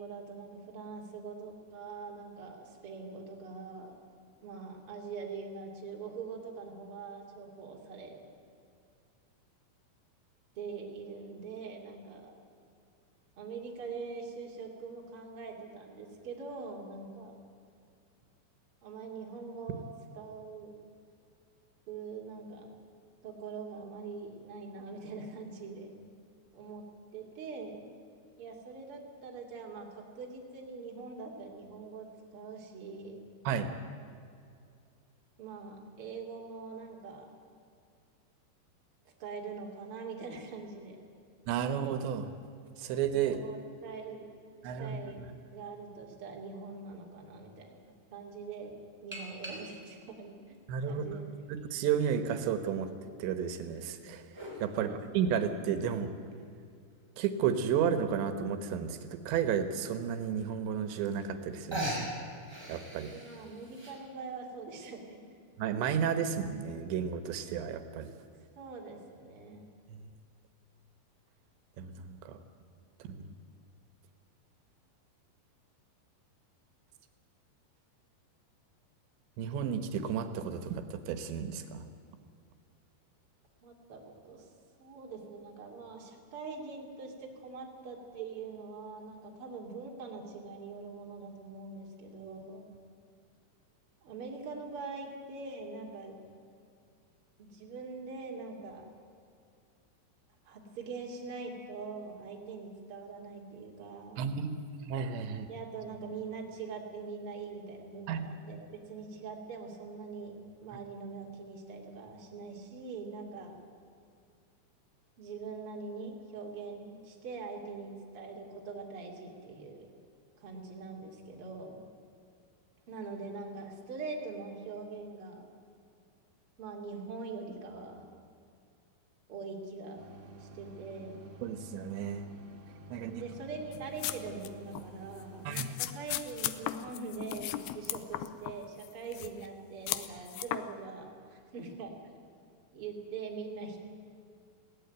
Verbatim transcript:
だとなんかフランス語とかなんかスペイン語とか、まあアジアでいうのは中国語とかの方が重宝されているんで、なんかアメリカで就職も考えてたんですけど、なんかあまり日本語を使うなんかところがあまりないなみたいな感じで思ってて、いやそれだったらじゃあまあ確実に日本だったら日本語を使うし、はい。まあ英語もなんか使えるのかなみたいな感じで、なるほど。それで、使える機なるほど。会があるとしたら日本なのかなみたいな感じで日本を選んでってなるほど。感じです。強みを生かそうと思ってってことですよね。やっぱりバイリンガルってでも結構需要あるのかなと思ってたんですけど、海外ってそんなに日本語の需要なかったりするんですね。やっぱり。まあアメリカの場合はそうでしたね。マイマイナーですもんね、言語としてはやっぱり。そうですね。でもなんか、本当に日本に来て困ったこととかだったりするんですか？困ったこと、そうですね、なんかまあ社会人として困ったっていうのは、なんか多分文化の違いによるものだと思うんですけど、アメリカの場合って、なんか自分でなんか発言しないと相手に伝わらないっていうか、はいはいはい。で、あとなんかみんな違ってみんないいみたいな文化なんで、別に違ってもそんなに周りの目を気にしたりとかしないし、なんか自分なりに表現して相手に伝えることが大事っていう感じなんですけど、なのでなんかストレートの表現がまあ日本よりかは多い気がしてて、そうですよね。なんか日でそれに慣れてるもんだから、社会人日本で就職して社会人になってなんかズバズバなんか言ってみんな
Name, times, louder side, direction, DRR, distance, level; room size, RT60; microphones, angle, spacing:
voice 1, 0.0-4.0 4.4-8.2 10.5-12.3 13.4-17.4 18.8-19.8 20.1-20.8 21.9-22.7 23.2-25.9 26.5-27.9 28.4-33.2 35.4-37.3 39.2-41.0 43.2-43.6 43.8-44.3 44.6-45.2 45.5-48.8 49.0-50.6 50.9-51.2 54.7-55.0 63.1-65.3 68.5-69.6 83.6-84.5 84.8-92.7 94.0-96.2 97.4-98.9 100.4-104.2 105.3-113.6 115.2-119.9 120.4-121.8 122.9-125.5 126.6-128.1 129.3-130.0 130.4-131.2 133.1-142.0 142.7-143.8, right 4 dB, 35° right, 0 dB, 2.9 m, -43 dB
voice 2, 41.5-42.3 42.8-43.4 44.6-45.3 50.7-51.1 51.7-52.9 53.2-54.2 54.6-56.1 57.2-62.1 62.7-63.1 65.6-68.1 69.9-70.0 71.8-72.4 73.0-73.3 79.4-81.8 104.2-105.5 108.1-108.2 131.4-132.3 132.9-133.2 135.5-135.7, right 7 dB, 85° right, 9 dB, 3.3 m, -32 dB
sound 1, 47.4-47.5 49.1-50.0 50.7-51.7 52.3-52.4 53.6-54.6 56.3-56.4 56.9-57.0 57.2-57.3 57.6-57.9 58.9-59.0 59.5-59.6 60.8-60.9 61.0-61.4 61.7-64.0, equal, 5° right, 3.3 m, -40 dB
sound 2, 130.0-135.5, right 2 dB, 50° right, 2.3 m, -50 dB
Slicing a Melon on a Plate Diced, 133.7-134.5 134.7-134.9 135.5-138.5 138.8-139.5 139.9-140.6, left 14 dB, 80° left, 2.6 m, -36 dB
20.5 x 16.5 x 9.3 m, 2.3 s
omnidirectional pair, 5.0 m